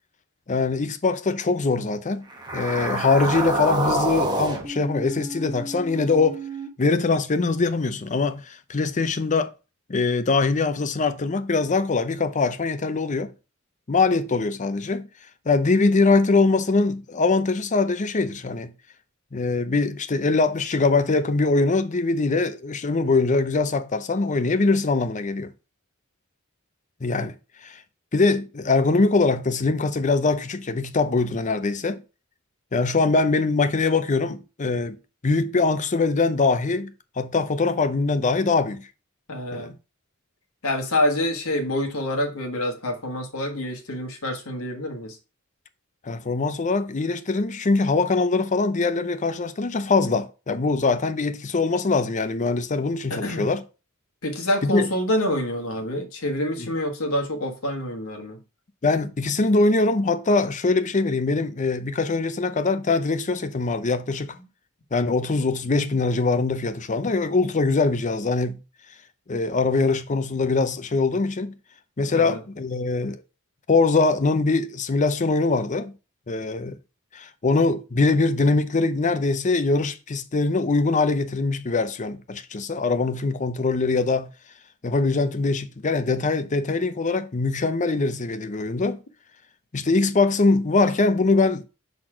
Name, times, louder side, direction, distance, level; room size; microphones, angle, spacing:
voice 1, 0.5-2.3 2.5-6.4 6.8-9.5 9.9-13.3 13.9-15.1 15.5-18.7 19.3-25.5 27.0-27.3 27.6-27.8 28.1-32.0 32.7-35.0 35.2-38.9 39.5-39.7 46.0-53.6 54.6-54.9 56.6-56.7 58.8-64.4 64.9-68.6 69.3-71.5 72.0-73.2 73.7-75.9 76.3-76.8 77.1-84.3 84.8-89.0 89.7-91.6, left 3 dB, 35° left, 0.6 m, -22 dB
sound 1, 2.3-6.7, right 2 dB, 20° right, 1.2 m, -28 dB
voice 2, 39.3-39.7 40.6-45.2 53.1-53.5 54.2-58.4 72.1-72.4, left 1 dB, 90° left, 1.3 m, -27 dB
6.1 x 4.1 x 4.8 m
head